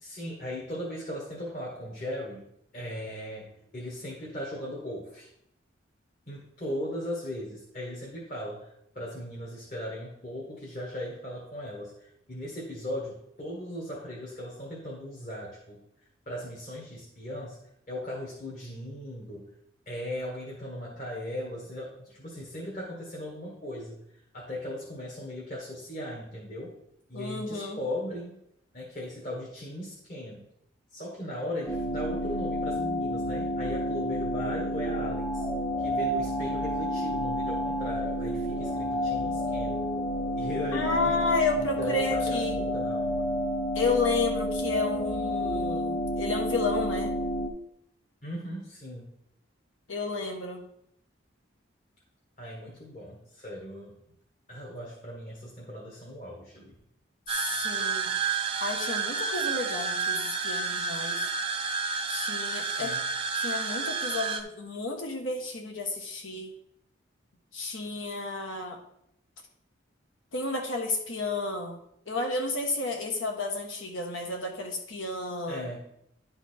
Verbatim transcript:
Sim, aí toda vez que elas tentam falar com o Jerry, é, ele sempre tá jogando golfe. Em todas as vezes. Aí ele sempre fala para as meninas esperarem um pouco, que já já ele fala com elas. E nesse episódio, todos os aparelhos que elas estão tentando usar, tipo, para as missões de espiãs, é o carro explodindo, é alguém tentando matar elas. é- tipo assim, sempre tá acontecendo alguma coisa. Até que elas começam meio que a associar, entendeu? E aí Uhum. descobrem, né, que é esse tal de Team Scan. Só que na hora ele dá outro nome para as meninas, né? Aí a Clover vai ou é a Alex, que vê no espelho refletido, no vídeo ao contrário. Aí fica escrito Team Scan. E aí Ah, eu dá procurei essa aqui. ajuda na hora. Eu lembro que é um. Ele é um vilão, né? Uhum, sim. Eu lembro. Ai, muito bom, sério. Ah, eu acho que pra mim essas temporadas são o auge ali. Sim. Ai, tinha muita coisa legal naqueles espiãs demais. Tinha, é- Sim. tinha muito episódio muito divertido de assistir. Tinha. Tem um daquela espiã. Eu, eu não sei se é- esse é o das antigas, mas é daquela espiã. É.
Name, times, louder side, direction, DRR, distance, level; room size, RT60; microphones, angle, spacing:
voice 1, 0.0-2.4 2.7-5.3 6.3-15.8 16.3-17.6 17.9-19.5 19.9-26.7 27.1-28.4 28.7-30.4 30.9-35.4 35.8-39.8 40.4-41.2 41.6-43.4 48.2-49.1 52.4-53.9 54.5-56.7 62.6-63.0 75.5-75.8, left 1 dB, 40° left, -4 dB, 1.5 m, -38 dB
voice 2, 27.1-27.8 40.7-42.6 43.7-47.1 49.9-50.7 57.3-58.1 58.6-61.3 62.1-62.9 63.4-66.6 67.5-68.8 70.3-71.8 72.1-75.6, left 3 dB, 80° left, 2 dB, 1.4 m, -31 dB
sound 1, 31.7-47.5, equal, 5° left, 0.9 m, -30 dB
sound 2, 57.3-64.4, right 5 dB, 25° right, 0.5 m, -30 dB
10.5 x 4.4 x 4.4 m, 0.76 s
head